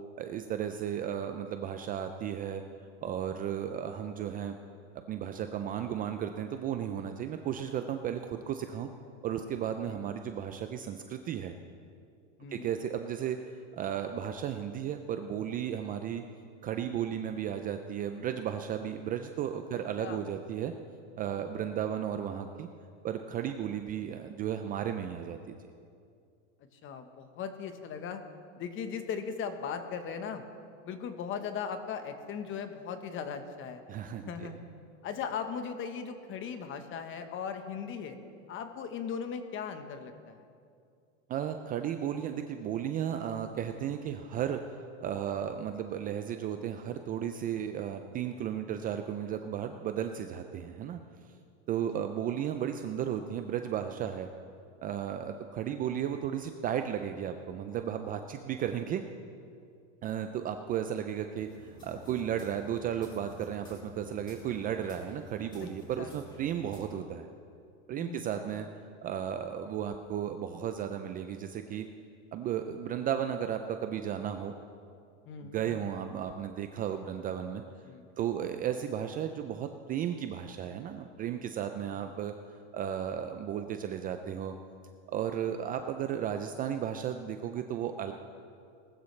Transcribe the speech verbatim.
इस तरह से अ, मतलब भाषा आती है और अ, हम जो हैं अपनी भाषा का मान-गुमान करते हैं, तो वो नहीं होना चाहिए। मैं कोशिश करता हूँ पहले खुद को सिखाऊँ और उसके बाद में हमारी जो भाषा की संस्कृति है, कि हुँ। कैसे अब जैसे अ, भाषा हिंदी है पर बोली हमारी खड़ी बोली में भी आ जाती है, ब्रज भाषा भी ब्रज तो ख़ैर अलग अच्छा। हो जाती है अ, वृंदावन और वहाँ की, पर खड़ी बोली भी अ, जो है हमारे में ही आ जाती है। जी। अच्छा, बहुत ही अच्छा लगा। देखिए, जिस तरीके से आप बात कर रहे हैं ना, बिल्कुल बहुत ज़्यादा आपका एक्सेंट जो है बहुत ही ज़्यादा अच्छा है। जी। अच्छा, आप मुझे बताइए जो खड़ी भाषा है और हिंदी है, आपको इन दोनों में क्या अंतर लगता है? अ, खड़ी बोलियाँ देखिए बोलियाँ अ, कहते हैं कि हर अ, मतलब लहज़े जो होते हैं हर थोड़ी-सी अ, तीन किलोमीटर चार किलोमीटर के बाद बदल से जाते हैं, है ना? तो अ, बोलियाँ बड़ी सुंदर होती हैं, ब्रज भाषा है। अ, तो खड़ी बोली है वो थोड़ी-सी टाइट लगेगी आपको मतलब आप बातचीत भी करेंगे अ, तो आपको ऐसा लगेगा कि अ, कोई लड़ रहा है, दो चार लोग बात कर रहे हैं आपस में तो ऐसा लगेगा कोई लड़ रहा है ना, खड़ी बोली है, पर अच्छा। उसमें प्रेम बहुत होता है। प्रेम के साथ में अ, वो आपको बहुत ज़्यादा मिलेगी जैसे कि अब वृंदावन अगर आपका कभी जाना हो, हुँ। गए हों आप, आपने देखा हो वृंदावन में, जी। तो ऐसी भाषा है जो बहुत प्रेम की भाषा है ना, प्रेम के साथ में आप अ, बोलते चले जाते हो और आप अगर राजस्थानी भाषा देखोगे तो वो अल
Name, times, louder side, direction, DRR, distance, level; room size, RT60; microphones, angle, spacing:
voice 1, 0.2-2.6 3.0-4.5 5.1-8.9 9.2-11.6 12.5-16.2 16.6-20.7 21.2-22.7 23.0-25.6 33.9-34.5 41.3-51.0 51.7-54.3 54.8-59.0 60.0-67.3 67.9-68.7 69.0-71.9 72.3-74.5 75.4-77.6 78.2-82.3 82.7-84.5 85.1-88.1, right 9 dB, 25° right, 7 dB, 0.4 m, -34 dB
voice 2, 26.7-28.2 28.6-30.4 30.8-33.8 34.3-34.6 35.0-38.2 38.5-40.4 65.6-65.7 66.0-66.2 67.9-68.2 75.3-75.6 77.8-78.1, left 7 dB, 30° left, 8 dB, 1.2 m, -38 dB
sound 1, 61.4-66.8, left 4 dB, 10° left, 3.0 m, -52 dB
19.0 x 13.0 x 3.3 m, 2.4 s
supercardioid pair, 130°, 38 cm